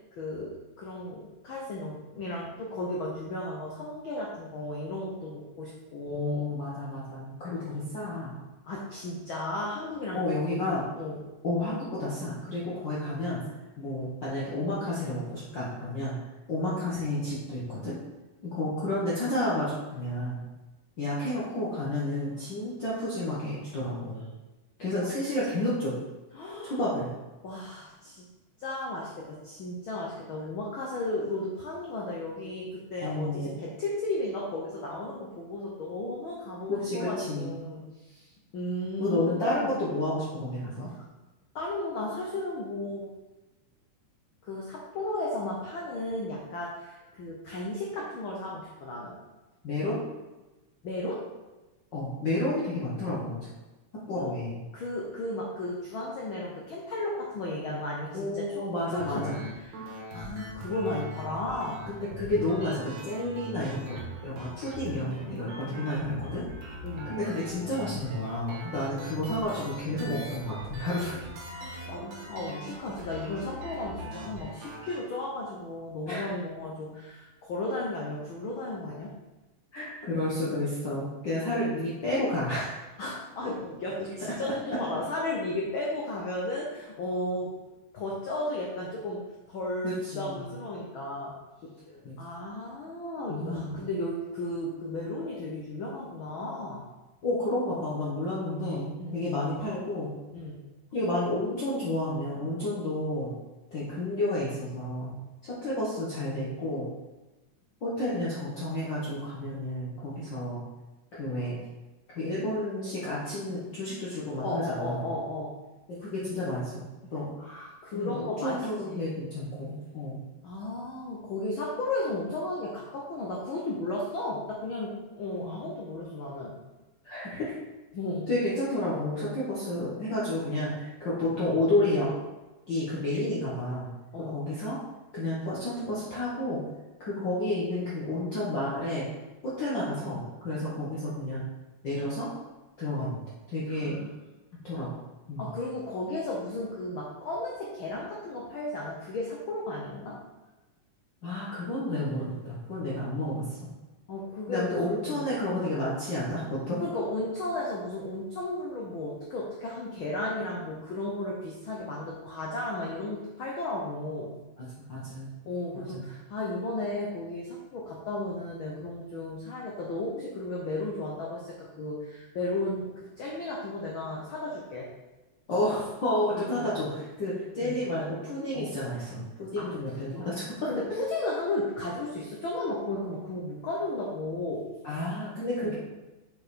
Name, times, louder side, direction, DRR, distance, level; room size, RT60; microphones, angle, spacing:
voice 1, 0.1-6.5 8.6-10.2 10.9-11.2 26.3-26.8 27.4-28.2 28.6-39.7 41.0-41.1 41.5-43.1 44.4-49.2 50.8-51.2 54.2-54.3 54.7-61.8 66.8-67.1 71.5-79.1 83.0-87.5 87.9-89.2 89.5-91.3 92.2-96.8 99.0-99.2 100.3-100.6 114.4-115.5 117.4-119.2 120.4-126.5 127.9-128.3 134.1-134.4 143.7-144.1 145.4-150.2 153.3-153.4 154.1-155.3 156.8-164.3 165.4-174.9 176.3-176.7 177.6-177.8 178.5-178.7 179.6-179.7 180.1-180.2 180.6-184.6 185.6-185.7, left 2 dB, 75° left, -3 dB, 1.1 m, -34 dB
voice 2, 6.1-8.4 10.1-10.8 11.4-13.4 13.8-16.1 16.5-17.9 18.4-20.4 21.0-24.3 24.8-25.9 26.6-27.1 33.0-33.6 36.7-37.6 39.0-40.9 49.6-50.0 51.9-53.5 54.1-54.6 58.1-59.4 61.9-64.0 64.2-66.4 67.0-71.2 76.1-76.3 79.7-82.8 89.8-90.4 92.0-92.2 93.3-93.7 97.2-100.1 100.9-103.3 103.7-105.1 105.4-106.9 107.8-110.6 111.1-111.6 112.1-115.1 115.9-117.3 117.9-120.2 125.4-125.6 127.0-127.5 128.3-132.1 132.7-133.9 134.2-134.8 135.1-136.6 137.0-139.1 139.4-141.4 141.8-142.3 142.8-143.2 143.5-144.0 144.6-144.9 145.3-145.5 151.2-153.7 154.5-156.8 164.6-165.4 165.7-166.0 175.5-180.7 184.8-185.7, left 1 dB, 55° left, -7 dB, 1.3 m, -31 dB
sound 1, 59.0-75.0, equal, 75° right, 2.7 m, -41 dB
6.7 x 4.9 x 4.2 m, 1.1 s
omnidirectional pair, 3.6 m